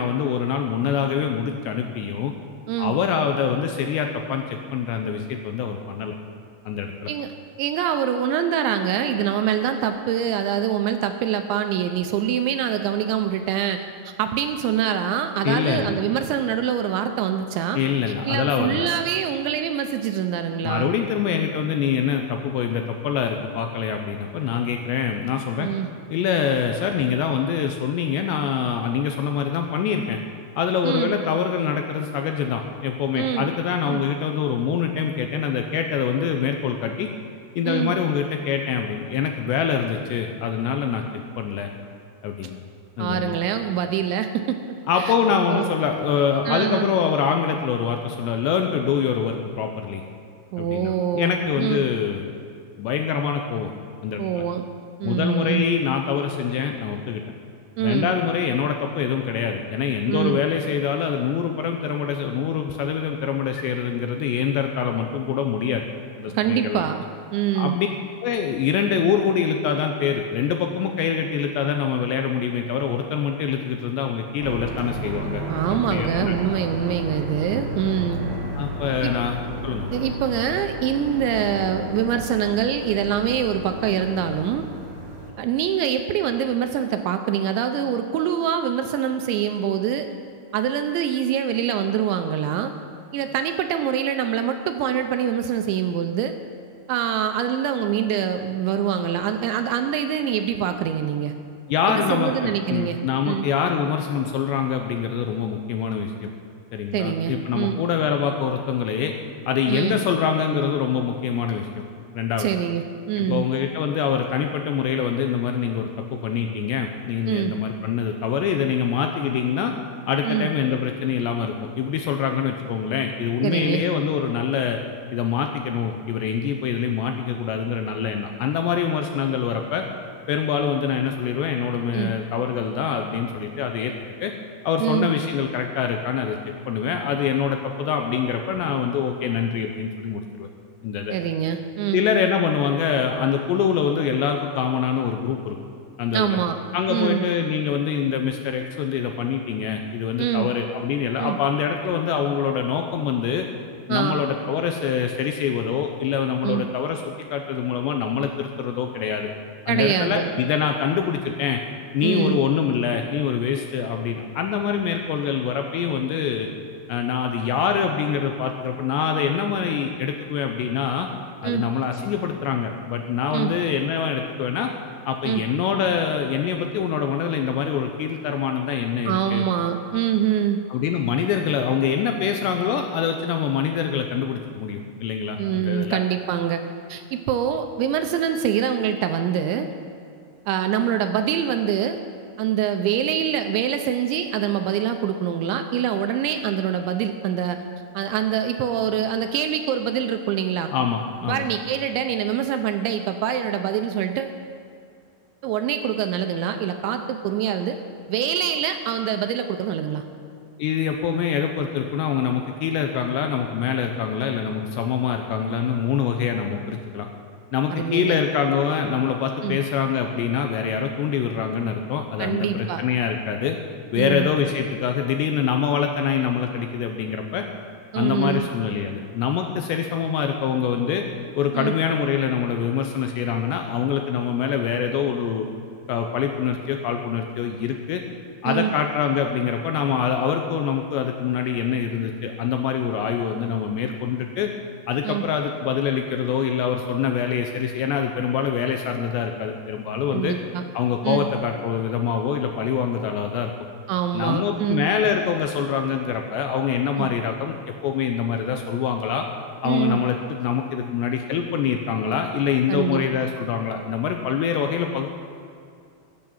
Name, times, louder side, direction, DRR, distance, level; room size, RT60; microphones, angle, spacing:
voice 1, 0.0-2.3 2.8-6.2 6.7-7.1 15.4-16.0 17.7-18.9 20.6-25.7 26.1-30.2 30.6-37.1 37.6-41.0 41.4-41.7 42.2-42.6 43.0-43.4 44.9-50.0 50.6-52.2 52.8-53.7 54.0-54.4 55.0-57.2 57.8-65.8 66.2-66.8 67.6-67.9 68.2-75.4 75.7-76.3 78.6-79.9 101.7-106.3 106.7-109.1 109.5-111.8 112.1-112.5 113.2-119.7 120.1-124.8 125.1-129.9 130.3-134.3 134.6-136.4 136.7-140.5 140.8-141.2 141.9-145.6 146.0-146.4 146.7-153.5 153.9-159.3 159.7-161.6 161.9-166.5 166.9-171.1 171.4-174.7 175.1-179.4 180.7-186.0 200.7-201.5 210.6-217.1 217.5-223.6 223.9-227.5 228.0-231.0 231.4-235.5 235.9-238.0 238.4-244.5 244.9-250.4 250.7-253.5 254.1-259.3 259.6-265.1, left 8 dB, 80° left, 5 dB, 2.6 m, -24 dB
voice 2, 7.6-17.8 18.2-20.9 25.6-25.9 30.8-31.2 33.1-33.5 33.9-34.0 37.6-37.9 43.0-44.6 45.0-45.1 45.5-45.7 46.5-46.9 50.5-51.3 51.6-51.9 54.2-54.7 55.0-55.6 57.8-58.1 60.1-60.4 66.3-67.1 67.3-67.8 75.5-78.2 79.0-79.1 79.9-84.7 85.4-90.1 90.5-92.7 93.1-96.4 96.9-101.3 101.9-103.0 103.3-103.5 106.9-107.8 109.7-110.0 112.4-113.4 117.3-117.5 120.2-120.5 123.4-123.8 131.9-132.1 134.8-135.1 141.1-142.0 146.1-146.6 146.9-147.2 150.2-150.5 151.2-151.4 153.9-154.2 156.4-156.7 159.7-160.3 162.0-162.4 171.4-171.6 173.3-173.5 175.2-175.4 179.1-180.6 185.4-186.6 186.9-189.7 190.5-192.0 192.4-197.6 197.9-200.7 201.3-204.3 205.4-207.8 208.1-210.0 217.7-218.2 219.4-219.6 222.2-222.8 224.0-224.3 227.9-228.5 231.5-231.7 238.4-238.7 245.0-245.2 250.1-250.6 251.0-251.3 253.9-254.9 257.0-257.1 259.6-260.0 262.7-263.0, right 10 dB, 80° right, 7 dB, 2.7 m, -24 dB
sound 1, 74.4-85.3, right 2 dB, 55° right, 2.0 m, -32 dB
16.0 x 8.7 x 7.1 m, 2.3 s
omnidirectional pair, 5.6 m